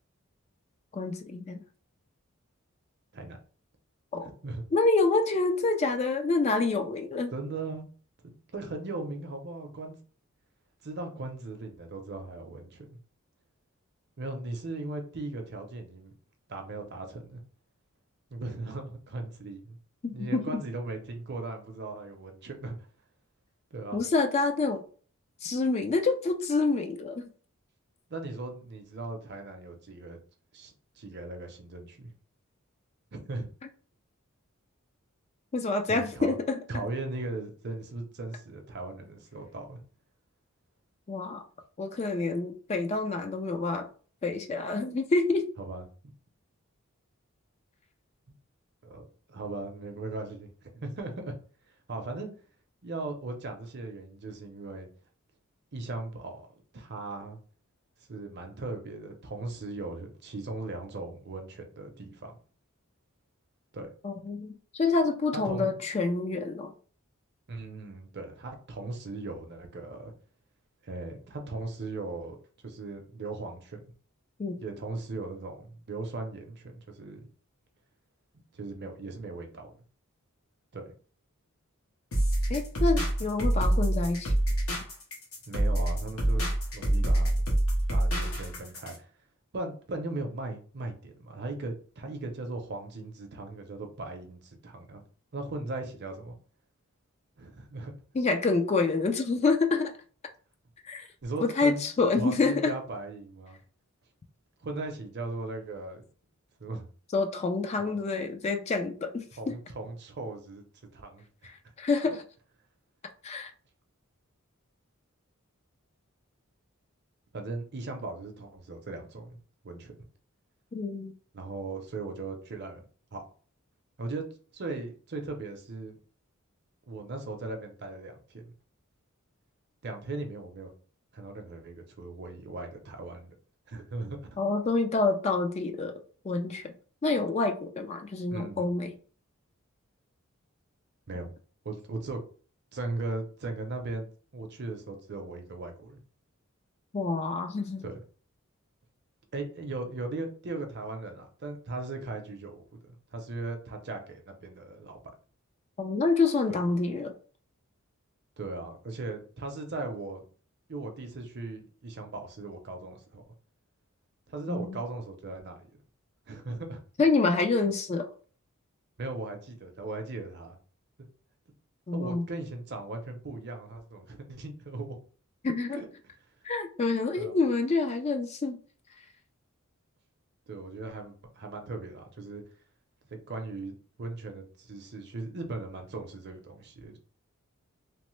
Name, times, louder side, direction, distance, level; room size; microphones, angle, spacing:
voice 1, 0.9-1.6 4.1-4.3 4.7-7.3 20.0-20.4 23.9-24.8 25.4-27.2 35.5-36.6 41.1-41.4 41.8-43.9 44.2-45.5 64.0-66.7 74.4-74.6 82.5-84.3 98.1-99.9 100.8-101.1 101.4-102.7 107.1-109.6 111.4-112.2 113.2-113.5 120.7-121.1 134.4-135.9 136.2-136.7 137.0-138.9 146.9-147.8 155.8-157.1 164.5-164.8 167.0-168.1 171.9-172.3 175.4-175.8 176.4-178.6, left 3 dB, 30° left, 0.3 m, -27 dB
voice 2, 4.2-4.6 7.3-7.9 8.2-10.0 10.8-13.0 14.2-16.1 16.5-17.4 18.3-19.8 20.1-22.8 23.7-24.0 28.1-30.2 30.5-32.1 33.1-33.5 35.9-36.3 36.7-39.8 45.6-45.8 48.8-51.3 51.9-52.3 52.8-54.9 55.7-56.4 56.7-57.4 58.1-62.3 63.7-63.9 65.3-65.8 67.5-70.1 70.8-72.4 72.6-73.9 74.6-77.3 78.5-79.7 80.7-80.8 85.5-86.4 86.7-87.4 87.9-89.1 89.5-95.0 95.3-96.4 97.4-97.9 101.2-101.8 102.2-103.6 104.6-106.0 106.6-106.9 107.8-108.0 109.4-110.6 110.9-111.5 112.0-112.2 117.3-119.4 119.6-120.0 121.3-122.9 123.1-123.2 124.0-124.3 124.5-126.0 126.9-128.5 129.8-130.7 131.1-133.3 133.7-134.2 138.3-138.6 141.1-141.3 141.6-142.2 142.7-144.1 144.3-146.0 147.8-147.9 149.3-155.0 156.5-156.6 158.4-160.2 160.7-163.2 164.3-165.8 166.3-166.8 169.0-170.6 171.9-174.9 175.8-175.9 177.1-177.3 180.5-182.4 183.1-187.0, right 2 dB, 50° right, 0.6 m, -38 dB
sound 1, 82.1-89.0, right 1 dB, 80° left, 1.1 m, -26 dB
3.1 x 2.0 x 3.0 m
head